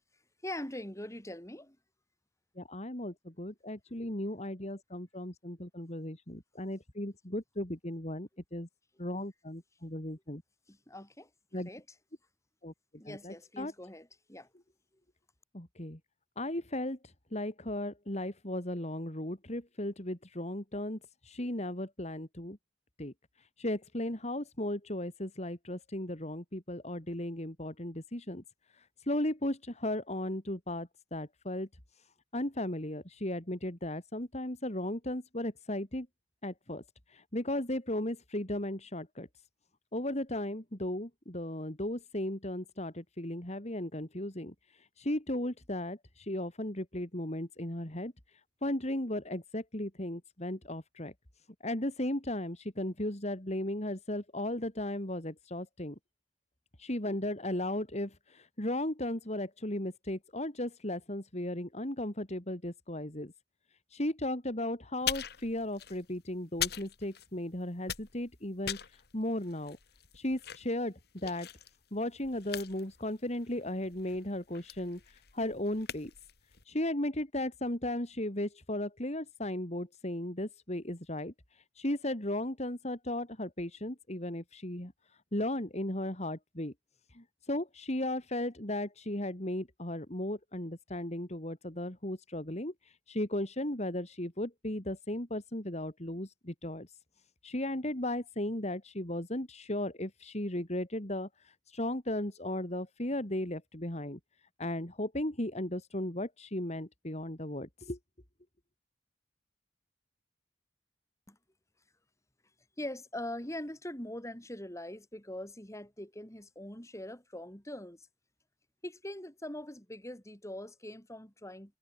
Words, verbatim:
Yeah, I'm doing good. You tell me. Yeah, I'm also good. Actually, new ideas come from simple conversations, and it feels good to begin one. It is wrong terms conversation. Okay, Like, great. okay, then Yes, let's yes, please start. go ahead. Yep. Okay. I felt like her life was a long road trip filled with wrong turns she never planned to take. She explained how small choices like trusting the wrong people or delaying important decisions slowly pushed her on to paths that felt unfamiliar. She admitted that sometimes the wrong turns were exciting at first because they promised freedom and shortcuts. Over the time, though, the those same turns started feeling heavy and confusing. She told that she often replayed moments in her head, wondering where exactly things went off track. At the same time, she confused that blaming herself all the time was exhausting. She wondered aloud if wrong turns were actually mistakes or just lessons wearing uncomfortable disguises. She talked about how fear of repeating those mistakes made her hesitate even more now. She shared that watching other moves confidently ahead made her question her own pace. She admitted that sometimes she wished for a clear signboard saying this way is right. She said wrong turns are taught her patience even if she learned in her hard way. So Shia felt that she had made her more understanding towards others who struggling. She questioned whether she would be the same person without loose detours. She ended by saying that she wasn't sure if she regretted the strong turns or the fear they left behind, and hoping he understood what she meant beyond the words. Yes, uh, he understood more than she realized because he had taken his own share of wrong turns. He explained that some of his biggest detours came from trying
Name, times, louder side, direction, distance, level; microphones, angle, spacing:
voice 1, 0.4-1.8 10.7-11.3 11.6-11.8 13.0-14.5 111.3-111.4 112.8-118.0 118.8-121.8, left 1 dB, 15° left, 6.4 m, -42 dB
voice 2, 2.6-8.7 9.0-10.4 11.5-11.7 12.6-12.7 13.1-13.7 15.5-16.0 16.4-17.0 17.3-22.6 23.0-23.1 23.6-28.4 28.8-31.7 32.3-36.1 36.4-36.8 37.1-39.3 39.9-44.5 45.0-48.1 48.6-51.1 51.6-56.0 56.8-63.3 63.9-68.8 69.1-69.8 70.2-71.5 71.9-76.1 76.7-81.3 81.8-84.9 85.3-86.7 87.1-92.7 93.1-96.9 97.4-104.2 104.6-108.0, left 1 dB, 40° left, 3.5 m, -36 dB
sound 1, 65.0-67.5 67.8-76.6, left 10 dB, 60° left, 2.8 m, -41 dB
head